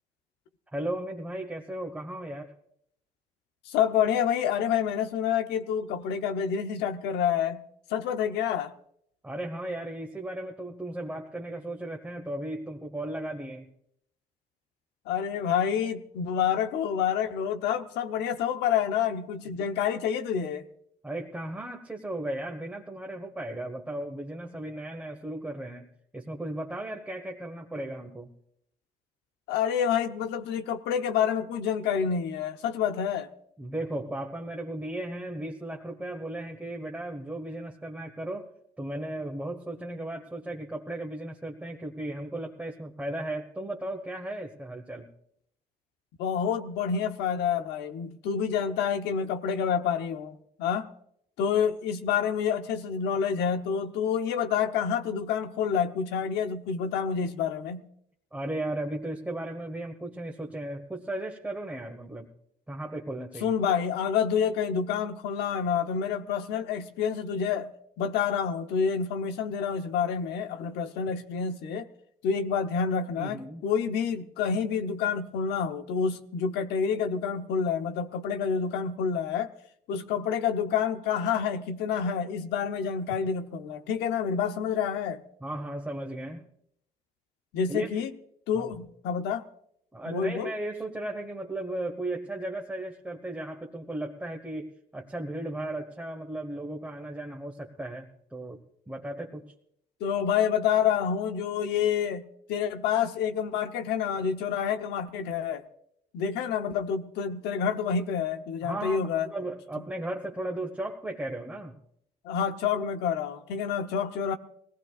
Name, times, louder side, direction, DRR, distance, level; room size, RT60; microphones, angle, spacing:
voice 1, 0.7-2.5 9.2-13.7 21.0-25.9 26.1-28.3 33.6-38.5 38.8-45.1 58.3-62.3 62.7-63.5 73.2-73.7 85.4-86.4 87.7-87.9 88.5-88.7 89.9-98.6 98.9-99.5 108.6-111.8, right 1 dB, 10° right, 0 dB, 1.3 m, -36 dB
voice 2, 3.7-7.6 7.9-8.7 15.1-20.6 29.5-33.3 46.2-50.9 51.4-57.8 63.4-67.7 68.0-71.9 72.2-79.5 79.9-85.2 87.5-88.1 88.5-89.4 90.1-90.5 100.0-105.6 106.1-109.3 112.2-114.4, left 7 dB, 85° left, 8 dB, 0.9 m, -28 dB
20.5 x 17.5 x 2.4 m, 0.72 s
cardioid pair, 110°, 17 cm